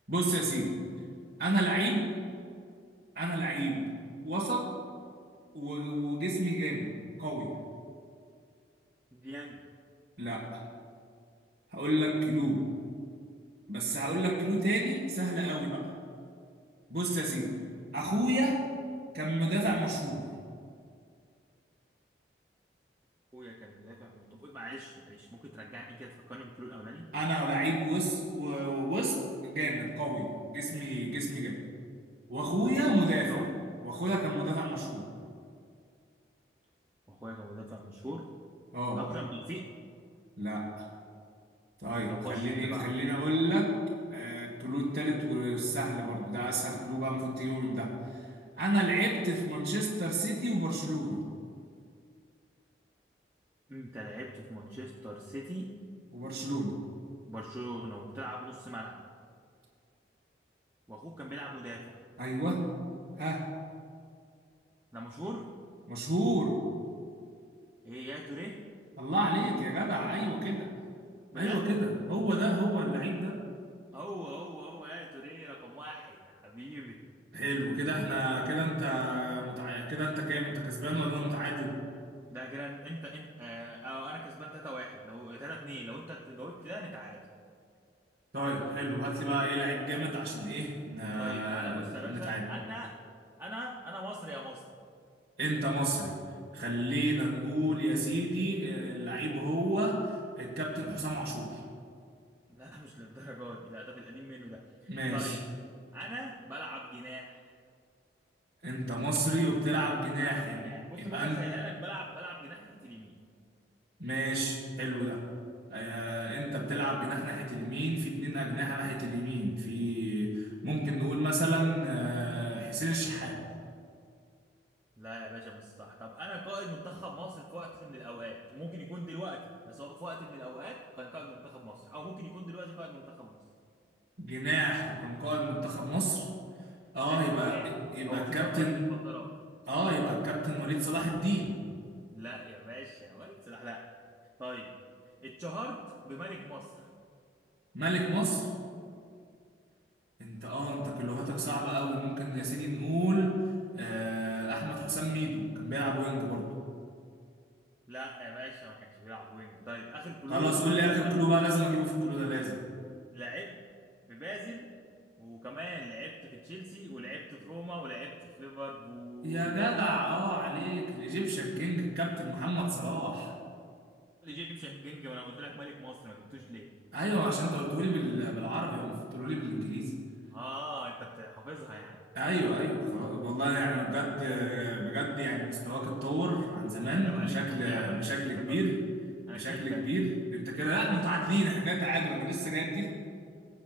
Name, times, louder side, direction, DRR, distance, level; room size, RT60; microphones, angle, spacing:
voice 1, 0.1-0.7 1.4-2.1 3.1-3.8 4.2-4.6 5.5-6.9 7.2-7.5 10.2-10.6 11.7-12.6 13.7-15.8 16.9-17.5 17.9-18.6 19.1-20.2 27.1-29.1 29.4-31.6 32.3-33.4 33.8-35.0 38.7-39.0 40.4-40.8 41.8-43.7 44.1-48.2 48.6-51.2 56.1-56.7 62.2-62.6 63.2-63.4 65.9-66.5 69.0-70.7 71.3-73.4 77.3-81.7 88.3-92.4 95.4-96.2 96.5-101.6 104.9-105.3 108.6-110.6 111.0-111.4 114.0-115.2 115.7-123.4 134.2-136.3 136.9-137.5 137.9-138.7 139.7-141.6 147.7-148.5 150.2-153.4 153.7-156.5 160.3-162.6 169.2-173.3 176.9-179.9 182.1-188.8 189.3-192.9, right 1 dB, 55° right, -5 dB, 1.6 m, -31 dB
voice 2, 9.1-9.6 23.3-27.1 32.6-33.5 37.1-38.3 39.0-39.6 42.1-42.9 53.7-55.7 57.3-59.1 60.9-62.0 64.9-65.5 67.8-68.6 71.3-71.7 73.9-77.0 82.3-87.2 91.2-92.9 93.4-94.6 102.5-105.4 105.9-107.6 110.1-113.1 125.0-133.4 136.9-137.8 138.1-139.3 142.1-143.8 144.4-144.7 145.2-145.8 146.0-146.9 157.9-161.1 163.1-163.5 164.1-164.7 165.2-169.6 174.2-176.7 180.3-182.0 187.0-188.1 188.5-188.6 189.3-189.8 190.7-191.1, equal, 15° right, -3 dB, 0.7 m, -42 dB
21.0 x 8.5 x 2.5 m, 2.3 s
head